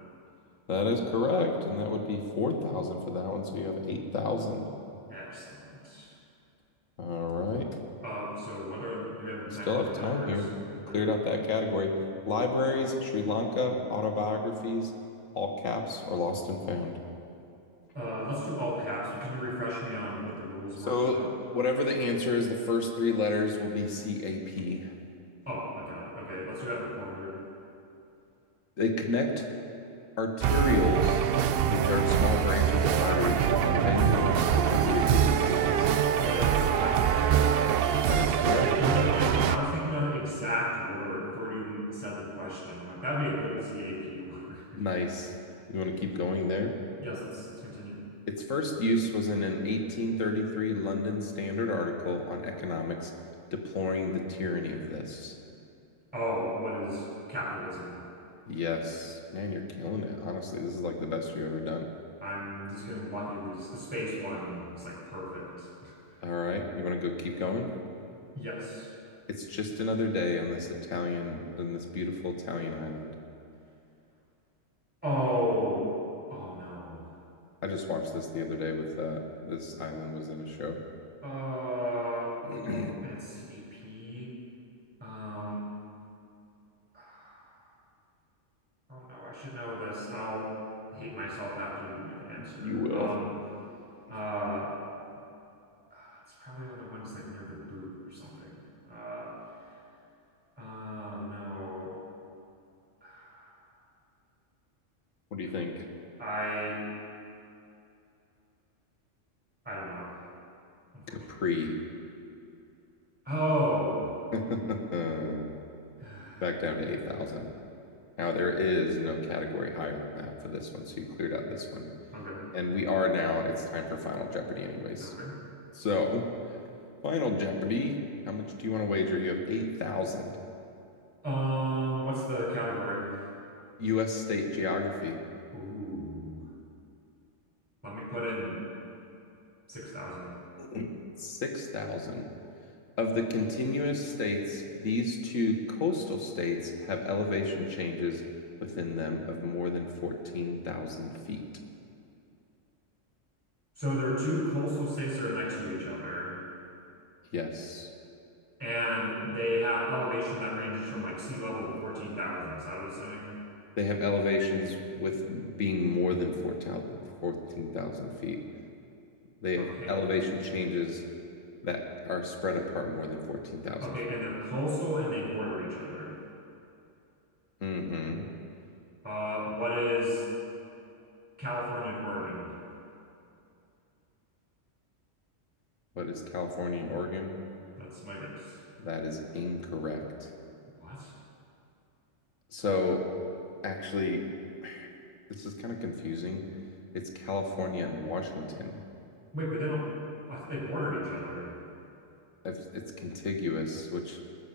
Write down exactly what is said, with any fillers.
That is correct, and that would be four thousand for that one, so you have eight thousand. Excellent. All right. Um, so what are you have Still have time numbers? here. Cleared out that category. Libraries, Sri Lanka, autobiographies, all caps, or lost and found. Uh, let's do all caps. Can you refresh me on what the rules were? So whatever the answer is, the first three letters will be C A P. Oh, okay. Okay, let's do that for forward. They connect arterioles, which are small branches of artery, and that'd be a good C A P word. Nice. You want to keep going there? Yes, let's continue. Its first use was in an eighteen thirty-three London Standard article on economics deploring the tyranny of this. Oh, what is capitalism? Yes. Man, you're killing it. Honestly, this is like the best you've ever done. I'm just going to walk you through the space one. It's like perfect. All right. You want to go keep going? Yes. It's just another day on this Italian, on this beautiful Italian island. Oh, oh no. I just watched this the other day with, uh, this island was in a show. Uh, S C P. Um, oh no, I should know this. I'll hate myself after the answer. You will. Um, uh, it's probably one of the ones like near the boot or something. Uh, uh, no. What do you think? I... I don't know. Capri. Oh! Back down to eight thousand. Now there is no category higher than that for this one, so you cleared out this one. Okay. And we are now, it's time for Final Jeopardy anyways. Okay. So... Final Jeopardy. How much do you want to wager? You have eight thousand. Um, what's the category? U S State Geography. Ooh. Let me put in six thousand. six thousand. Of the continuous states, these two coastal states have elevation changes within them of more than fourteen thousand feet. So there are two coastal states that are next to each other. Yes. And they have elevation that ranges from like sea level to fourteen thousand, is that what it's saying? They have elevations with being more than fourteen thousand feet. They have okay. elevation changes that are spread apart more than fourteen thousand. Okay, and they're coastal and they border each other. Mm-hmm. Uh, what is California and Oregon? What is California and Oregon? That's my guess. That is incorrect. What? So, actually, this is kind of confusing. It's California and Washington. Wait, but they don't, I thought they border each other. It's, it's contiguous, which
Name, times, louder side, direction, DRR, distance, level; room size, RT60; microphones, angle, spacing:
voice 1, 0.7-4.7 7.0-7.8 9.7-10.5 10.9-11.9 12.3-14.9 15.4-17.0 20.8-24.9 28.8-29.5 30.2-31.2 31.7-35.9 38.1-38.7 44.8-45.3 45.7-46.7 48.3-53.1 53.5-55.3 58.5-61.9 66.2-67.7 69.3-73.1 77.6-80.8 82.4-83.0 92.4-93.2 105.3-105.9 111.1-111.8 114.3-115.5 116.4-117.5 118.2-121.9 122.5-125.1 125.7-126.3 127.0-128.0 128.3-130.3 133.8-135.2 140.6-140.9 141.2-142.3 143.0-148.2 148.6-151.4 157.3-157.9 163.8-168.4 169.4-171.0 171.6-173.9 177.6-178.3 186.0-187.3 188.8-190.3 192.5-193.0 193.6-194.2 194.6-194.9 195.3-196.4 196.9-198.7 202.4-204.2, left 3 dB, 85° left, 4 dB, 1.7 m, -31 dB
voice 2, 5.1-6.2 8.0-10.5 10.8-11.1 17.9-21.3 25.5-27.4 36.1-37.6 38.8-44.8 47.0-48.0 56.1-58.0 62.2-65.9 68.3-68.9 75.0-75.9 76.3-77.1 81.2-84.3 85.0-85.6 86.9-87.6 88.9-90.5 90.9-93.3 94.1-94.7 95.9-98.6 98.9-99.3 100.6-101.9 103.0-103.5 105.5-105.6 106.2-106.8 109.6-110.1 110.9-111.3 113.2-114.2 116.0-116.4 122.1-122.4 125.0-125.4 131.2-133.1 135.5-136.4 137.8-138.6 139.7-140.4 153.8-156.4 158.6-163.3 169.6-169.9 173.8-176.1 179.0-180.3 181.4-182.5 187.8-188.6 190.8-191.1 199.3-199.9 200.3-201.5, equal, 5° right, -7 dB, 4.0 m, -34 dB
sound 1, 30.4-39.6, right 8 dB, 60° right, 0.7 m, -24 dB
20.0 x 6.9 x 7.0 m, 2.6 s
omnidirectional pair, 1.3 m